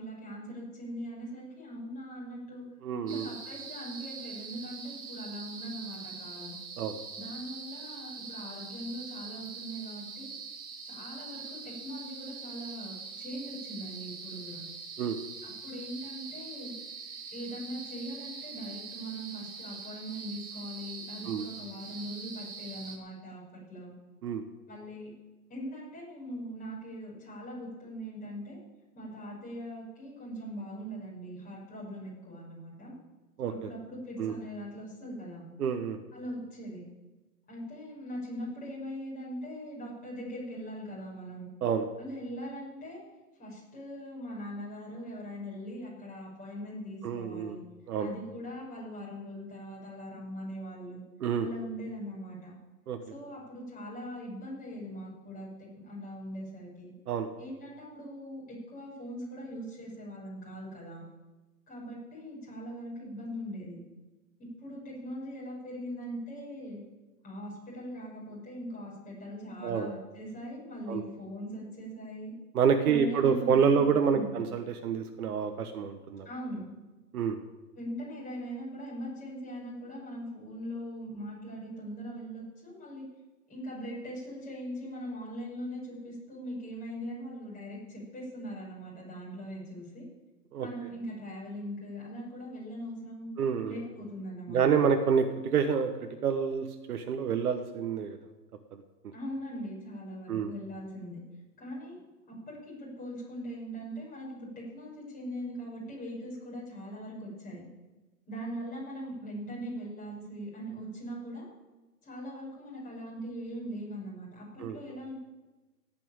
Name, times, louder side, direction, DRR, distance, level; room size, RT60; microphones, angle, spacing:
voice 1, 0.0-2.6 3.0-6.5 7.2-10.3 10.8-14.6 15.4-16.7 17.3-23.9 24.7-25.1 25.5-28.6 28.9-32.9 33.5-35.5 36.1-36.9 37.5-41.5 42.0-43.0 43.4-47.6 48.0-51.0 51.4-52.5 53.1-56.9 57.4-58.4 58.7-61.0 61.7-63.8 64.4-66.8 67.2-72.3 72.8-74.4 76.2-76.7 77.7-83.1 83.5-90.0 90.6-93.3 93.7-94.6 99.1-101.2 101.6-102.0 102.3-107.6 108.3-111.5 112.0-115.1, equal, 15° left, -4 dB, 6.1 m, -41 dB
voice 2, 2.8-3.3 6.8-7.0 15.0-15.2 21.3-21.5 24.2-24.4 33.4-33.7 34.2-34.3 35.6-36.0 41.6-41.9 47.0-47.6 47.9-48.1 51.2-51.5 52.9-53.0 57.1-57.3 69.6-69.9 70.9-71.0 72.5-76.3 77.1-77.4 90.5-90.7 93.4-93.8 94.5-95.9 96.2-98.2 100.3-100.5 114.6-114.8, right 6 dB, 60° right, 6 dB, 1.3 m, -28 dB
sound 1, 3.1-23.0, right 5 dB, 10° right, 0.6 m, -43 dB
17.0 x 6.0 x 8.9 m, 1.2 s
hypercardioid pair, 150°, 50 cm